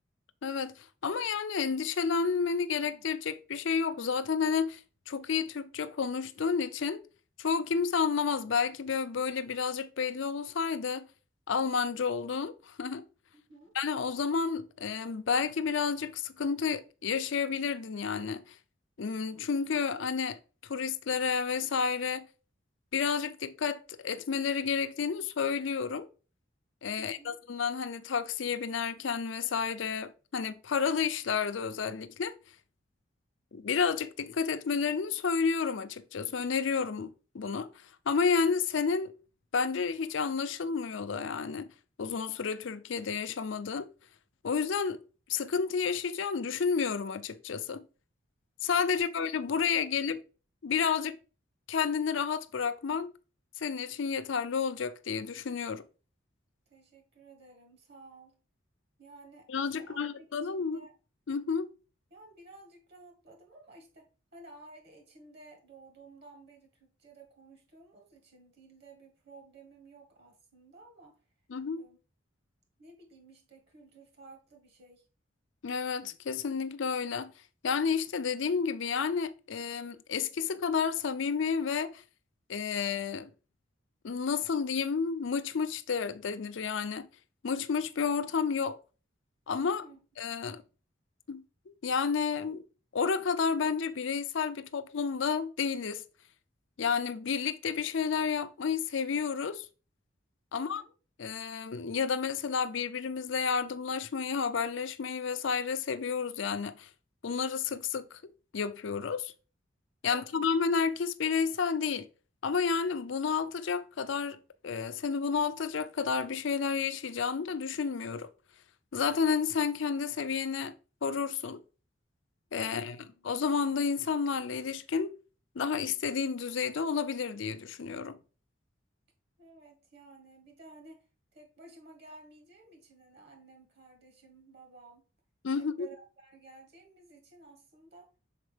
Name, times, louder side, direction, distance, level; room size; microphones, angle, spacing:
voice 1, 0.4-4.8 5.1-7.0 7.4-11.1 11.5-13.0 13.7-18.6 19.0-22.3 22.9-26.1 26.8-32.4 33.5-37.7 38.1-39.1 39.5-41.7 42.0-43.9 44.4-45.0 45.3-47.8 48.6-50.2 50.6-51.2 51.7-53.1 53.6-55.8 59.5-60.8 61.3-61.7 71.5-71.8 75.6-77.3 77.6-82.0 82.5-83.3 84.0-87.1 87.4-88.8 89.5-89.8 90.2-90.6 91.3-92.6 92.9-96.0 96.8-99.7 100.5-100.8 101.2-106.9 107.2-108.0 108.5-109.3 110.0-112.1 112.4-114.4 114.6-118.3 118.9-120.7 121.0-121.6 122.5-125.1 125.6-128.2 135.4-135.9, left 6 dB, 75° left, 0.5 m, -31 dB
voice 2, 13.3-13.7 27.0-27.4 48.9-49.2 49.6-50.0 56.7-58.4 59.0-60.4 60.7-60.9 62.1-71.2 71.8-72.0 72.8-75.1 89.8-90.0 100.5-100.9 110.0-110.4 122.6-123.3 129.4-131.1 131.3-135.1 135.6-138.1, right 3 dB, 55° right, 1.4 m, -54 dB
6.5 x 4.3 x 3.3 m
head